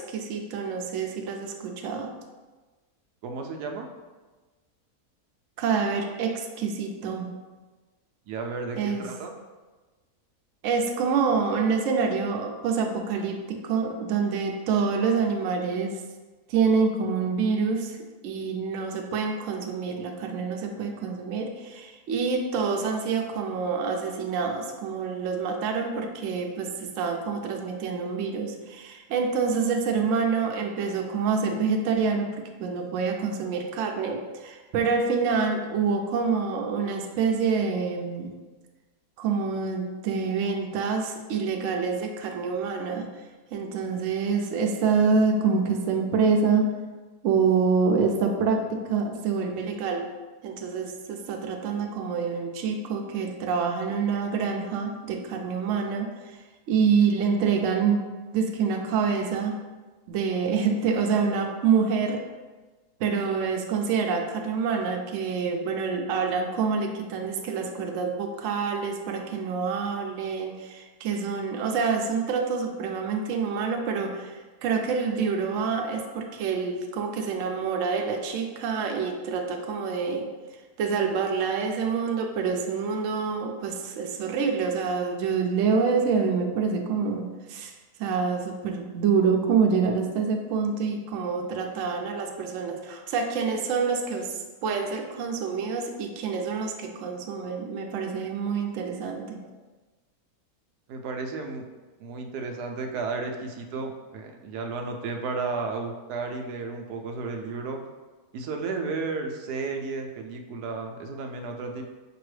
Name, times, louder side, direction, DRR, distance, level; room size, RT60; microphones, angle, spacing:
voice 1, 0.0-2.1 5.6-7.3 8.8-9.0 10.6-16.0 16.5-18.0 18.2-32.3 32.6-38.4 39.2-43.1 43.5-46.6 47.2-50.1 50.4-56.4 56.7-58.0 58.3-59.6 60.1-62.2 63.0-80.3 80.8-87.7 88.0-99.4, right 5 dB, 65° right, 2 dB, 0.8 m, -26 dB
voice 2, 3.2-3.9 8.3-9.3 100.9-101.6 102.0-107.8 108.3-111.8, right 4 dB, 90° right, 4 dB, 1.1 m, -33 dB
5.4 x 2.9 x 3.2 m, 1.3 s
omnidirectional pair, 1.7 m